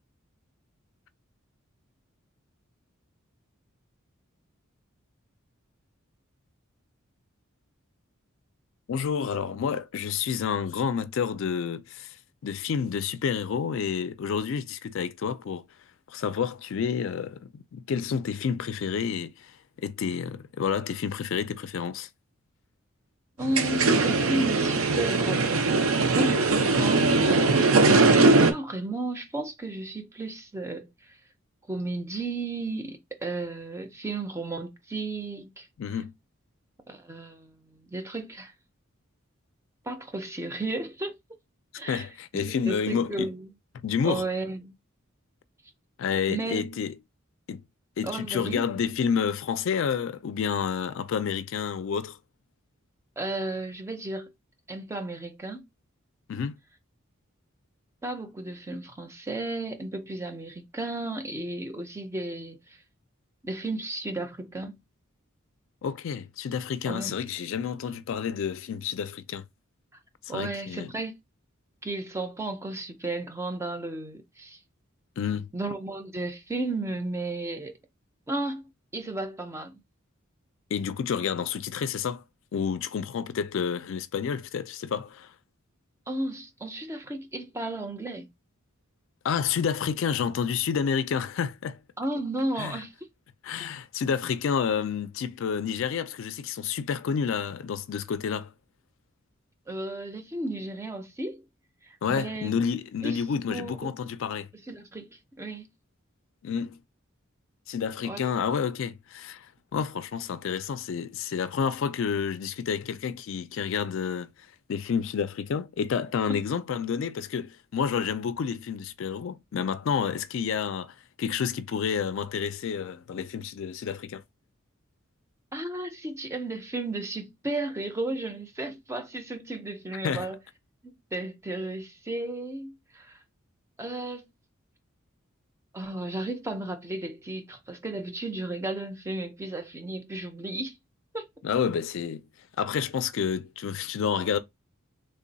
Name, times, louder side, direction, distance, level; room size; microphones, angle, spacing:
voice 1, 8.9-15.6 16.1-22.1 35.8-36.1 41.9-43.3 43.8-44.3 46.0-46.9 47.5-47.6 48.0-52.2 56.3-56.6 65.8-69.4 70.3-70.9 75.2-75.5 80.7-82.2 82.5-85.3 89.2-91.8 92.6-92.8 93.4-98.5 102.0-104.5 106.4-106.8 107.7-114.3 114.7-124.2 130.0-130.3 141.4-142.2 142.6-144.4, left 7 dB, 65° left, 0.4 m, -29 dB
voice 2, 23.4-25.9 26.1-31.1 31.7-35.7 36.9-38.5 39.9-41.2 41.8-42.1 42.3-43.5 44.0-44.7 46.3-46.8 48.0-48.6 53.2-54.3 54.7-55.6 58.0-62.8 63.4-64.8 66.8-67.2 70.3-71.1 71.8-74.6 75.5-77.7 78.3-79.7 86.1-88.3 92.0-92.9 99.7-101.4 102.1-102.5 103.0-103.2 103.5-104.0 104.7-105.1 105.4-105.7 108.0-108.3 116.3-116.4 125.5-130.4 130.8-133.2 133.8-134.2 135.7-140.7 141.1-141.3, right 2 dB, 15° right, 0.5 m, -34 dB
sound 1, 23.4-28.5, right 3 dB, 90° right, 0.6 m, -21 dB
3.3 x 2.2 x 3.9 m
head